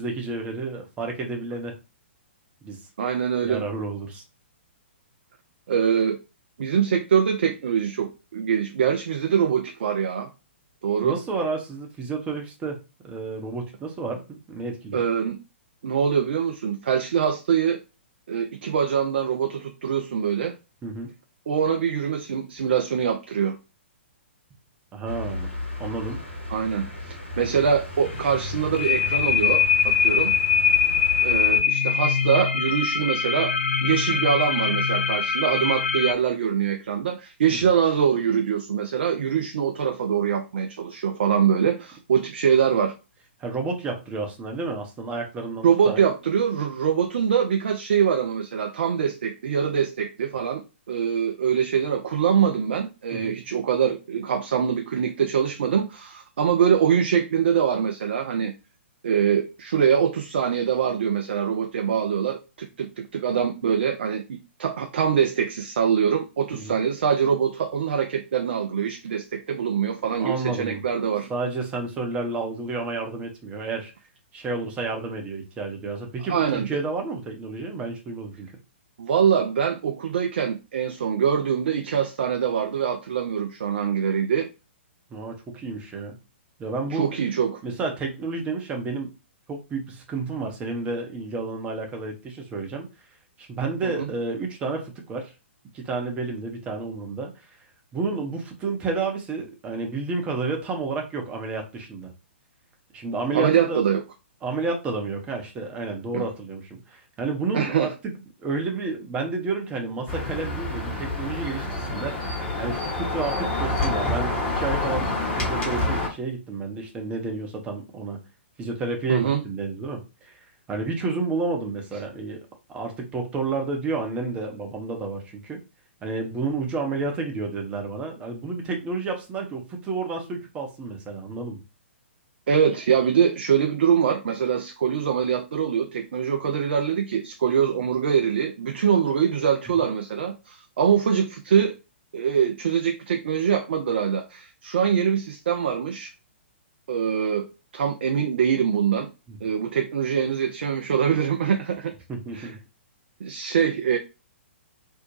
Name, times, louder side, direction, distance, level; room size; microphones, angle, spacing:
voice 1, 0.0-1.7 2.6-2.8 3.4-4.2 11.0-12.8 13.0-15.0 20.8-21.1 24.9-25.5 25.8-26.2 43.4-46.0 53.1-53.3 66.5-66.8 70.1-70.8 71.3-73.9 74.3-78.5 85.1-86.2 86.6-87.1 87.6-89.1 89.5-92.9 93.4-95.3 95.7-97.5 97.9-102.1 102.9-103.8 104.4-108.1 108.4-118.2 118.6-120.4 120.7-125.6 126.0-131.6 149.3-149.4 152.1-152.6, right 3 dB, 20° right, 0.6 m, -30 dB
voice 2, 3.0-3.6 5.7-6.2 6.6-10.3 10.8-11.2 14.9-15.4 15.8-17.8 18.3-20.6 21.5-23.6 26.5-26.9 27.4-30.3 31.2-33.5 33.8-42.9 45.6-58.5 59.0-71.3 76.3-76.7 79.0-84.5 86.9-87.6 93.8-94.1 103.3-104.0 106.1-106.2 107.5-107.9 119.1-119.4 132.5-141.8 142.1-146.1 146.9-147.5 147.7-149.1 149.4-151.9 152.3-152.5 153.2-154.0, right 7 dB, 60° right, 0.3 m, -23 dB
sound 1, 25.1-31.6, left 2 dB, 90° left, 1.1 m, -34 dB
sound 2, 28.1-36.1, left 7 dB, 65° left, 0.3 m, -23 dB
sound 3, 110.1-116.1, left 2 dB, 20° left, 0.9 m, -27 dB
2.6 x 2.1 x 3.0 m
figure-of-eight pair, 120°, 7 cm